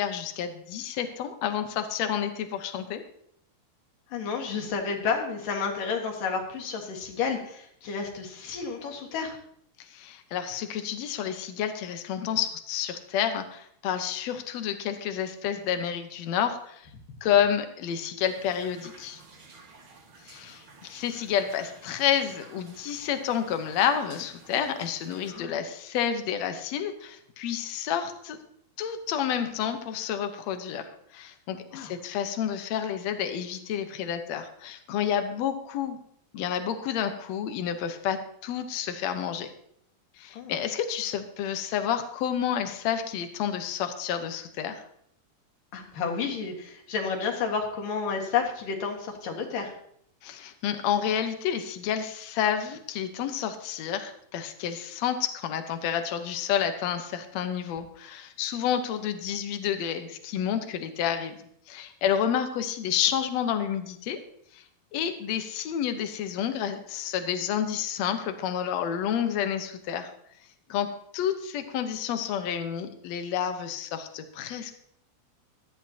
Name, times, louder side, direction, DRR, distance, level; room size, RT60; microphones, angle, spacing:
voice 1, 0.0-3.0 9.8-16.9 17.2-19.2 20.2-28.4 28.8-36.0 36.3-39.5 40.2-44.8 50.2-64.2 64.5-64.6 64.9-70.1 70.7-74.8, left 9 dB, 80° left, 8 dB, 1.5 m, -30 dB
voice 2, 4.1-9.4 25.3-25.5 31.7-31.9 40.3-40.5 45.7-49.7, left 5 dB, 65° left, 2 dB, 3.1 m, -31 dB
sound 1, 18.3-25.3, right 3 dB, 45° right, 1.9 m, -49 dB
16.5 x 12.5 x 2.8 m, 0.69 s
omnidirectional pair, 4.4 m